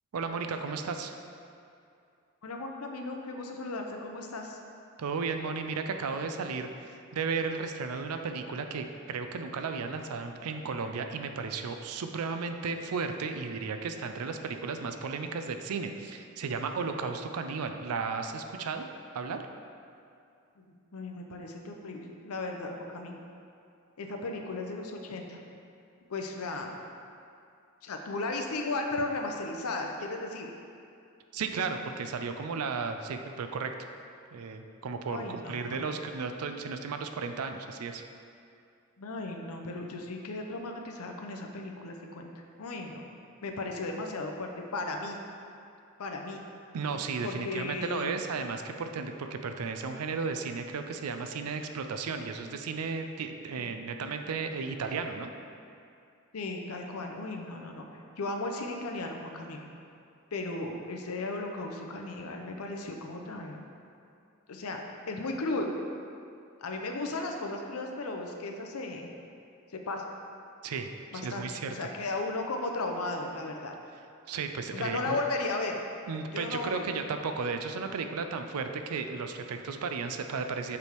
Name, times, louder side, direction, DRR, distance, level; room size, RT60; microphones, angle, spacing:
voice 1, 0.1-1.1 5.0-6.7 7.1-18.9 19.1-19.4 31.3-33.7 34.3-38.0 46.7-55.3 70.6-71.9 74.3-75.2 76.1-80.8, right 5 dB, 90° right, 6 dB, 0.4 m, -34 dB
voice 2, 2.4-4.6 20.6-23.1 24.0-25.4 26.1-26.7 27.8-30.5 35.1-35.9 39.0-42.3 42.6-43.0 43.4-45.2 46.0-46.4 47.2-48.1 53.6-53.7 54.5-54.6 56.3-57.8 58.2-59.6 60.3-63.6 64.5-64.8 65.1-65.7 66.6-69.1 69.7-70.0 71.1-73.7 74.7-75.8 76.3-76.8, left 2 dB, 80° left, 2 dB, 0.6 m, -35 dB
6.7 x 3.5 x 4.6 m, 2.5 s
head